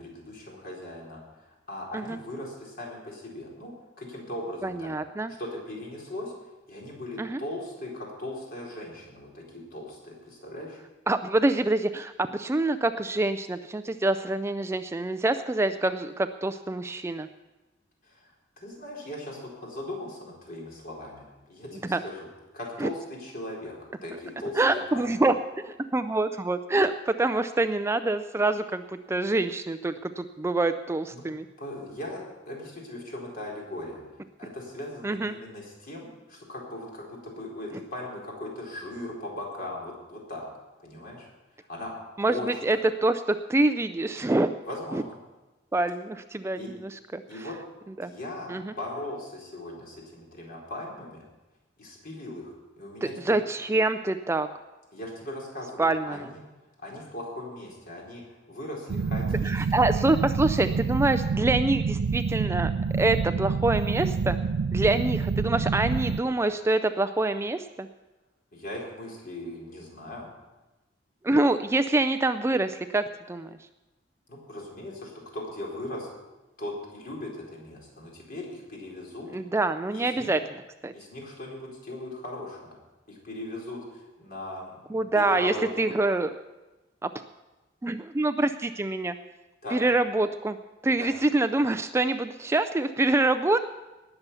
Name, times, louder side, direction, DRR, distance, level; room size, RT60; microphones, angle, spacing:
voice 1, 0.0-4.9 5.4-6.3 6.7-10.8 18.0-18.3 18.6-22.3 22.5-25.2 31.1-31.3 31.6-34.0 34.4-40.5 40.8-41.3 41.7-41.9 42.3-42.5 44.6-45.2 46.6-46.7 47.3-47.6 48.0-51.2 51.8-53.4 54.9-56.4 56.8-59.6 68.5-70.3 74.3-76.1 76.6-79.3 79.9-80.3 80.9-82.8 83.1-85.9 89.6-89.8 91.0-91.1, left 1 dB, 50° left, -2 dB, 4.2 m, -39 dB
voice 2, 4.6-5.3 7.2-7.4 11.1-17.3 21.8-22.0 22.8-22.9 24.6-25.4 25.6-31.4 35.0-35.3 42.2-44.5 44.9-45.0 45.7-47.2 48.0-48.1 48.5-48.7 53.0-54.5 55.8-56.3 59.4-64.4 64.7-67.9 71.2-73.6 79.3-80.4 80.8-80.9 84.9-86.3 87.0-87.1 87.8-89.1 89.7-90.6 90.8-93.6, right 2 dB, 15° right, 10 dB, 0.3 m, -26 dB
sound 1, 58.9-66.2, right 5 dB, 85° right, 0.4 m, -27 dB
19.0 x 6.9 x 6.9 m, 1.1 s
head